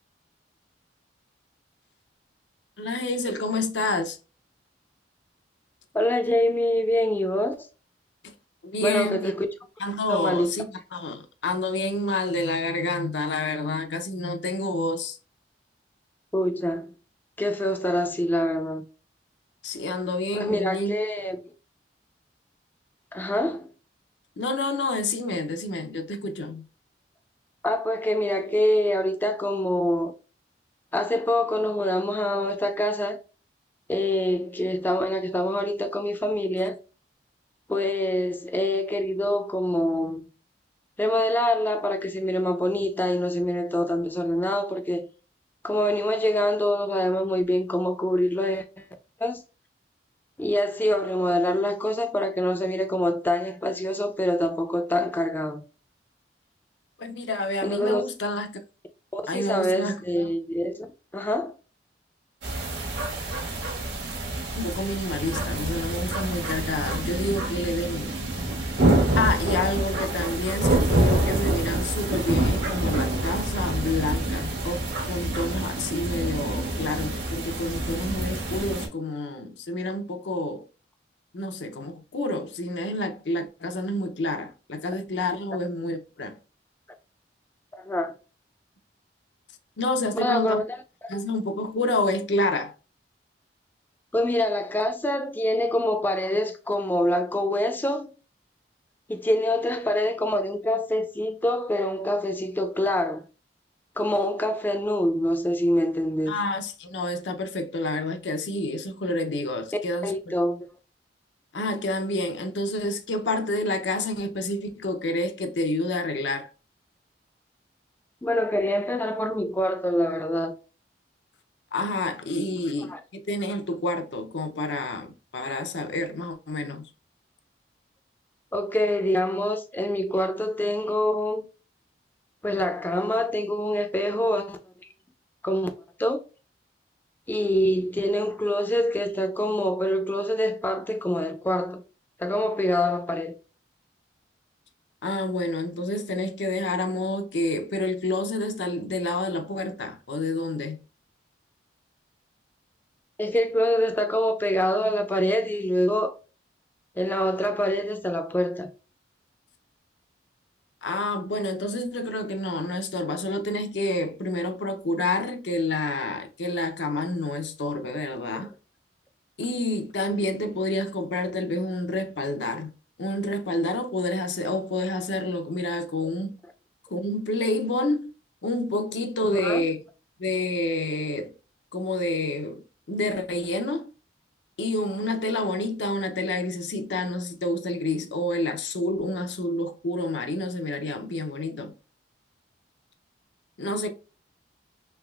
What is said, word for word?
Hola Hazel, ¿cómo estás? Hola Jamie, bien, ¿y vos? Bueno, Bien, que te bien. escucho un poquito Ando, malita. sí, ando, ando bien mal de la garganta, la verdad, casi no tengo voz. Pucha, qué feo estar así, la verdad. Sí, ando Pues bien, mira bien. que, ajá. No, no, no, decime, decime, yo te escucho. Ah, pues que mira que ahorita como hace poco nos mudamos a nuestra casa, eh, que estamos, en la que estamos ahorita con mi familia, pues he querido como remodelarla para que se mire más bonita y no se mire todo tan desordenado, porque como venimos llegando no sabemos muy bien cómo cubrir los espacios y así o remodelar las cosas para que no se mire como tan espacioso, pero tampoco tan cargado. Pues mira, ve, a mí me Entonces, no sé, gustan las, ca- vos a mí sí me gustan las sabes cosas de, de eso. Ajá. un poco minimalistas, o sea, no me gustan muy cargadas. Yo digo que le den. Ah, y algo que también siento yo que se miran súper bien es como la casa blanca o con tonos así medio claros, porque con los tonos muy oscuros como se mira un poco, no sé, como oscuro, si no es la, la casa no es muy clara, la casa es clara o es muy oscura. Ajá. No, o sea, estoy Bueno, preguntando, pregunta. ¿la casa es un poco oscura o es clara? Pues mira, la casa tiene como paredes como blanco hueso y tiene otras paredes como de un cafecito, pero un cafecito claro, como un café nude, no sé si me entendés. Ah, sí, no, está perfecto, la verdad es que así, esos colores digo, quedan súper. Perfecto. Ah, quedan bien. Entonces, ¿qué parte de la casa en específico querés que te ayude a arreglar? Bueno, quería empezar por mi cuarto, la verdad. Ajá, ¿y qué tienes en tu cuarto? Como para, para saber más o menos. Ok, digamos, en mi cuarto tengo pues la cama, tengo un espejo como alto y tiene un closet que está como, pero el closet es parte como del cuarto, está como pegado a la pared. Ah, bueno, entonces tenés que dejar a modo que, pero el closet está al- del lado de la puerta, ¿o de dónde? Es que el closet está como pegado a la pared y luego en la otra pared está la puerta. Ah, bueno, entonces yo creo que no, no estorba. Solo tenés que primero procurar que la, que la cama no estorbe, ¿verdad? Y también te podrías comprar tal vez un respaldar. Un respaldar o podrías hacer, o puedes hacerlo, mira, con un, con un Playbond, un poquito Ajá. de, de, como de, de relleno y una tela bonita, una tela grisecita, no sé si te gusta el gris o el azul, un azul oscuro marino, se miraría bien bonito. No sé.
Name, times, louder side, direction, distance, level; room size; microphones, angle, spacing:
voice 1, 2.8-4.2 8.2-8.3 8.6-9.3 9.8-10.7 10.9-15.2 19.6-20.9 24.4-26.6 57.0-58.6 59.3-60.3 64.5-68.1 69.2-80.6 81.3-86.4 89.8-90.6 91.1-92.7 106.3-110.3 111.5-116.5 121.7-126.9 145.0-150.8 160.8-168.5 169.4-172.7 173.0-176.4 176.9-178.1 178.4-179.8 180.2-181.3 181.7-182.6 182.9-183.9 184.6-191.7 193.6-193.9, left 2 dB, 85° left, 0.6 m, -28 dB
voice 2, 5.9-7.7 8.8-9.5 10.1-10.5 16.3-16.9 17.4-18.8 20.3-21.4 23.1-23.7 27.6-30.1 30.9-33.2 33.9-36.8 37.7-40.3 41.0-45.0 45.6-48.9 49.2-49.4 50.4-55.6 57.6-58.0 59.1-60.9 61.1-61.5 87.7-88.1 90.1-90.7 91.0-91.1 94.1-98.1 99.1-103.2 104.0-106.3 110.0-110.7 118.2-120.5 122.9-123.0 128.5-131.4 132.4-134.6 135.4-135.7 136.0-136.2 137.3-141.8 142.2-143.4 153.2-156.1 157.0-158.7 179.4-179.6, left 1 dB, 10° left, 0.3 m, -25 dB
sound 1, 62.4-78.9, right 1 dB, 85° right, 1.1 m, -27 dB
3.4 x 3.0 x 2.3 m
head